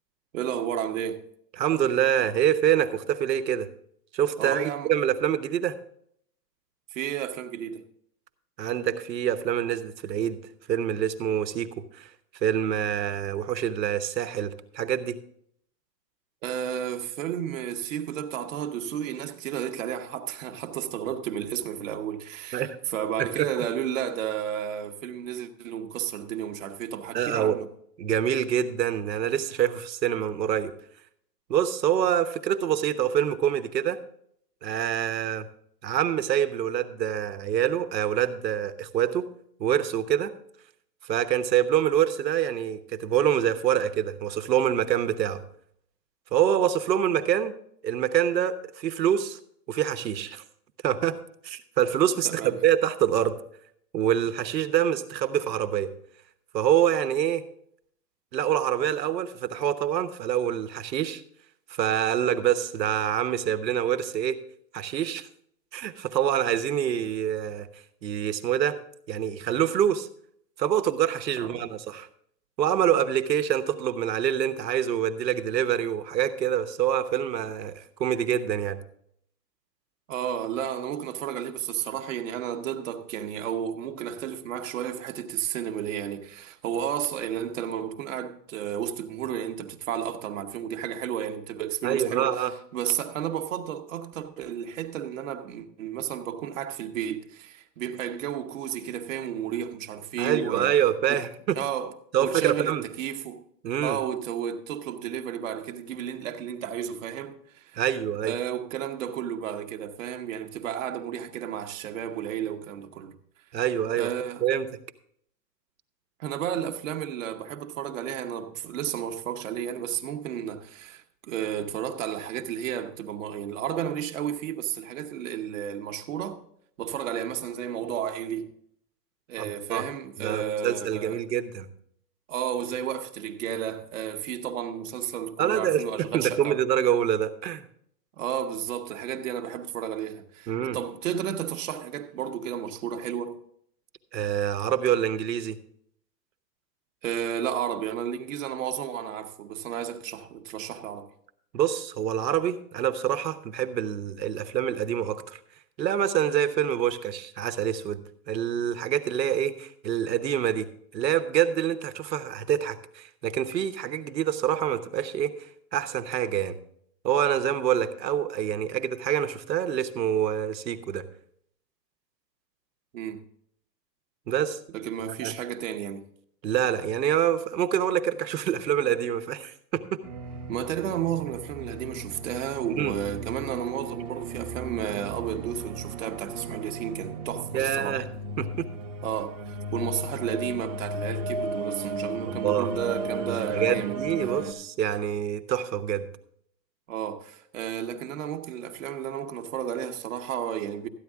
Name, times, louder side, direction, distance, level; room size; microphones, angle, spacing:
voice 1, 0.3-1.2 4.4-4.9 6.9-7.8 16.4-27.7 52.2-52.6 71.5-71.6 80.1-92.4 92.7-100.7 101.1-101.2 101.5-101.9 102.2-103.4 103.8-107.8 108.2-113.2 113.9-114.4 116.2-126.4 126.8-128.5 129.3-131.2 132.3-136.6 138.2-143.4 147.0-151.1 172.9-173.2 174.7-176.0 180.5-188.0 189.0-194.0 196.9-200.9, right 9 dB, 50° right, 1.0 m, -32 dB
voice 2, 1.6-3.7 4.1-5.8 8.6-10.4 10.7-12.1 12.4-15.2 22.5-22.8 27.1-27.6 28.0-30.7 31.5-34.0 34.6-35.5 35.8-39.3 39.6-40.3 41.0-45.4 46.3-47.5 47.8-49.4 49.7-50.4 50.8-51.2 51.4-53.4 53.9-55.9 56.5-57.4 58.3-61.2 61.7-64.4 64.7-65.3 65.7-67.7 68.0-68.8 69.1-70.1 70.6-72.1 72.6-78.8 91.8-92.5 100.2-101.6 102.1-102.8 103.6-104.0 107.8-108.3 113.5-114.1 114.4-114.7 129.4-129.9 130.2-131.7 135.4-137.7 140.5-140.8 144.1-145.6 151.5-155.4 155.8-165.5 165.7-166.6 167.0-171.0 174.3-174.6 175.0-175.3 176.4-180.0 182.6-183.0 187.5-188.1 188.4-188.7 192.3-192.7 193.5-196.1, right 10 dB, 90° right, 1.1 m, -26 dB
sound 1, 180.0-194.5, right 2 dB, 25° right, 0.8 m, -35 dB
13.5 x 9.7 x 3.5 m
hypercardioid pair, 170°, 49 cm